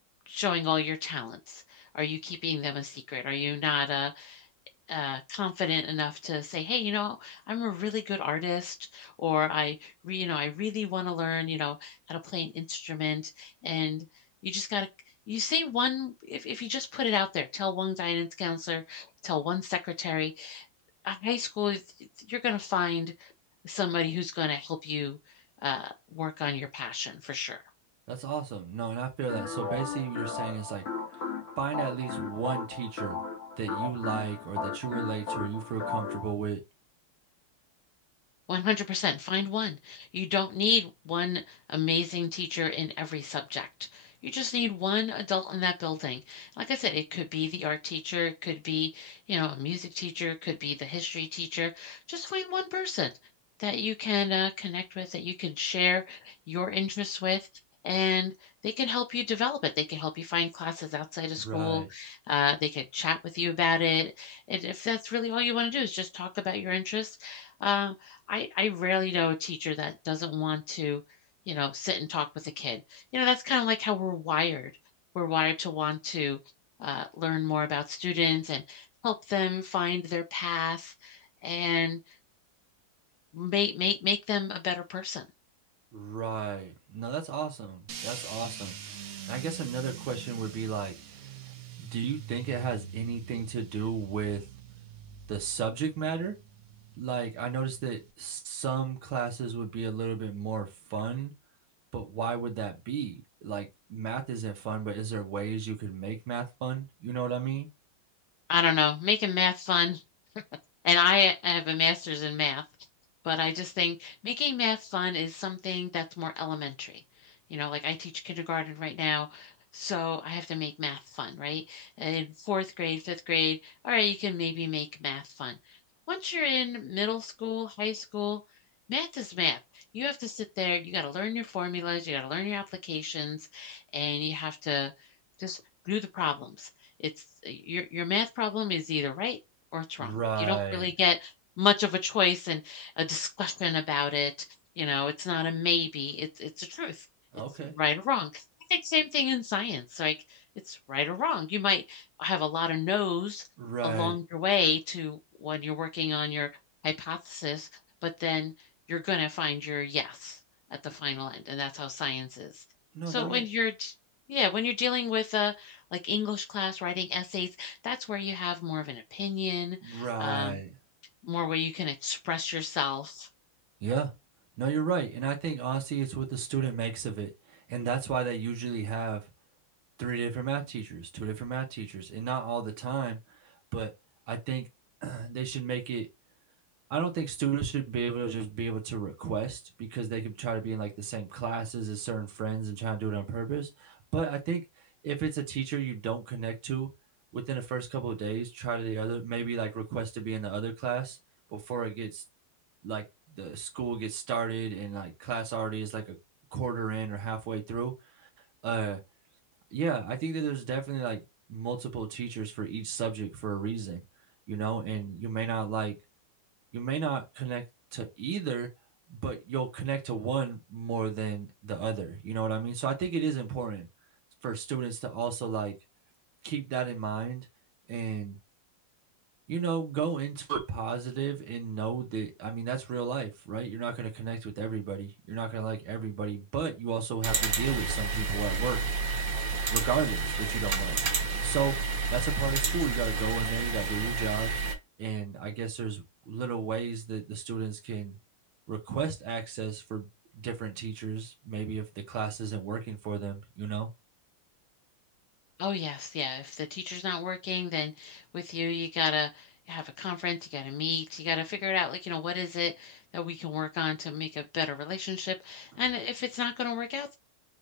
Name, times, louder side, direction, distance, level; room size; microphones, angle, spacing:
voice 1, 0.3-4.5 4.9-14.0 14.4-14.9 15.3-20.7 21.0-21.8 22.3-23.3 23.6-25.2 25.6-27.6 38.5-53.1 53.6-57.5 57.8-71.0 71.5-74.7 75.1-76.4 76.8-82.0 83.3-85.2 108.5-110.0 110.8-112.6 113.2-116.9 117.2-125.8 126.1-128.4 128.9-134.9 135.4-135.6 135.9-136.7 137.4-139.4 139.7-144.3 144.8-147.1 147.8-148.4 148.7-150.4 150.7-153.4 153.8-156.5 156.8-157.7 158.0-158.5 158.9-160.4 160.8-162.6 163.1-163.9 164.3-170.6 171.2-173.3 255.6-267.1, left 7 dB, 75° left, 0.9 m, -30 dB
voice 2, 28.1-30.8 31.1-31.2 31.6-33.2 33.6-36.6 61.4-61.9 85.9-91.3 91.8-94.5 95.3-96.4 97.0-101.3 101.9-107.7 140.0-140.9 147.3-147.7 153.6-154.2 162.9-163.4 169.8-170.7 173.8-174.1 174.6-179.3 180.0-183.9 184.3-184.7 185.0-186.1 186.9-196.9 197.3-201.2 201.5-202.2 202.8-206.2 206.5-208.3 208.6-209.0 209.7-211.2 211.5-214.0 214.5-216.0 216.7-217.6 217.9-218.7 219.1-223.9 224.4-225.8 226.4-227.5 227.9-228.4 229.5-238.8 239.7-241.0 241.4-241.8 242.1-244.5 245.0-248.2 248.7-250.1 250.3-253.9, right 7 dB, 85° right, 1.7 m, -33 dB
sound 1, 29.3-36.3, left 6 dB, 55° left, 1.4 m, -36 dB
sound 2, 87.9-98.1, right 9 dB, 65° right, 0.9 m, -44 dB
sound 3, 237.2-244.7, right 4 dB, 50° right, 1.4 m, -30 dB
5.5 x 2.6 x 3.2 m
omnidirectional pair, 2.2 m